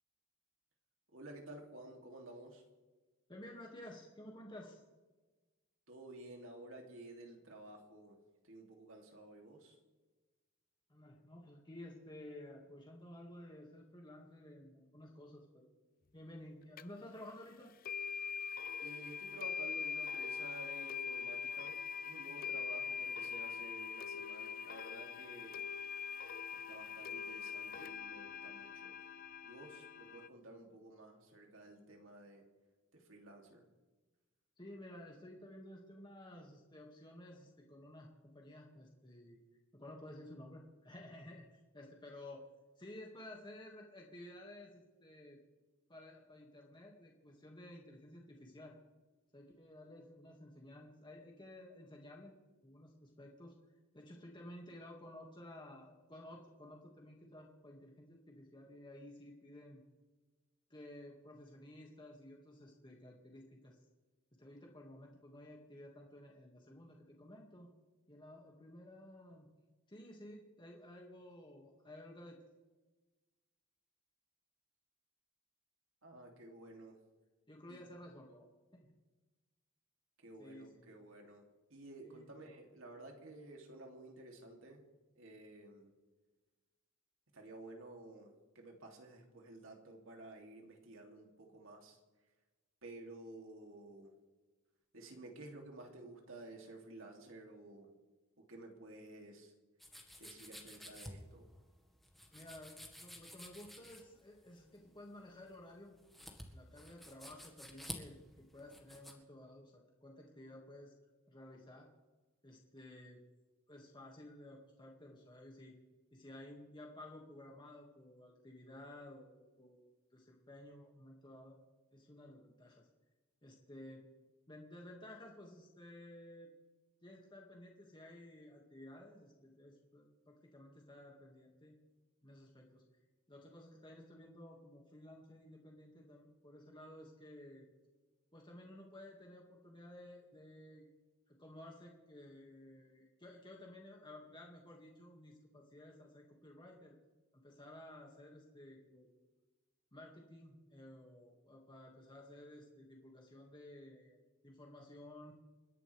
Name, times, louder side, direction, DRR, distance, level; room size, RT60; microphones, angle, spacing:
voice 1, 1.1-2.6 5.9-8.2 8.4-9.8 18.8-21.8 22.0-25.6 26.5-29.0 29.4-32.4 32.9-33.7 76.0-77.0 77.7-77.8 80.2-84.8 85.1-85.9 87.3-92.0 92.8-94.1 94.9-97.9 98.4-99.5 100.2-101.5, right 2 dB, 75° right, 1 dB, 3.0 m, -53 dB
voice 2, 3.3-4.8 10.9-15.7 16.1-17.7 34.6-39.4 39.7-42.4 42.8-45.4 45.9-48.8 49.3-52.3 52.6-53.5 53.9-59.8 60.7-63.8 64.4-67.7 68.1-69.5 69.9-72.4 77.5-78.4 78.7-78.9 80.4-80.9 82.0-82.5 102.3-106.0 106.5-110.9 111.3-111.9 112.4-113.2 113.7-115.8 116.1-121.6 121.9-122.9 123.4-124.0 124.5-126.5 127.0-131.8 132.2-132.8 133.3-137.7 138.3-140.9 141.3-147.0 147.3-149.1 149.9-154.2 154.4-155.3, left 1 dB, 20° left, -1 dB, 2.2 m, -54 dB
sound 1, 16.8-16.9 17.8-30.3, left 6 dB, 45° left, 0.5 m, -43 dB
sound 2, 99.8-109.1, equal, ahead, 1.8 m, -52 dB
29.5 x 11.0 x 3.5 m, 1.2 s
head